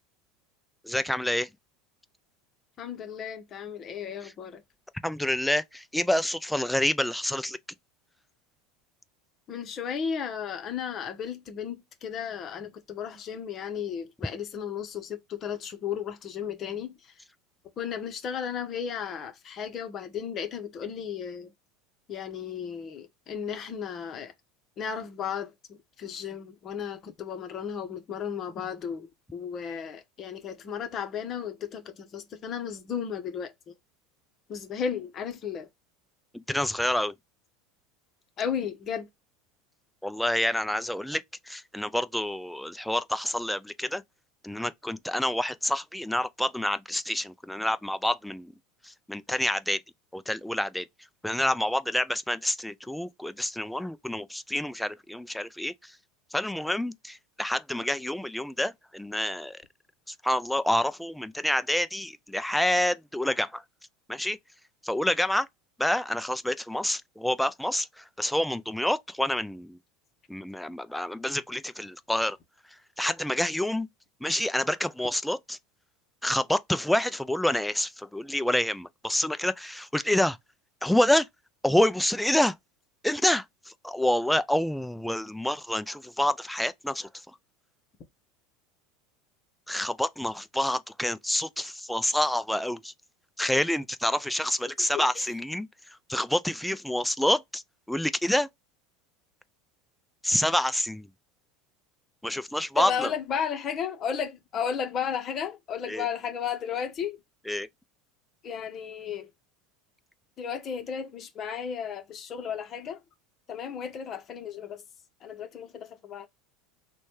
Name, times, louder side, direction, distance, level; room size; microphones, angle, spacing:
voice 1, 0.8-1.5 4.2-4.3 5.0-7.6 36.3-37.1 40.0-44.0 44.4-48.5 48.8-49.8 50.1-50.9 51.2-56.0 56.3-59.6 60.1-63.6 64.1-64.4 64.8-65.5 65.8-69.8 70.3-72.4 72.7-73.9 74.2-75.6 76.2-80.4 80.8-81.3 81.6-82.6 83.0-87.3 89.7-92.9 93.4-97.6 97.9-98.5 100.2-101.1 102.2-103.1 105.9-106.1 107.5-107.7, left 1 dB, 5° left, 0.3 m, -28 dB
voice 2, 2.8-4.6 9.5-17.1 17.8-21.5 22.1-24.3 24.8-29.1 29.3-33.7 34.5-35.7 38.4-39.1 94.9-95.2 102.8-107.2 108.4-109.3 110.4-113.0 113.5-114.8 115.2-116.3, left 7 dB, 40° left, 0.8 m, -34 dB
3.1 x 2.2 x 4.3 m
hypercardioid pair, 100°, 0 cm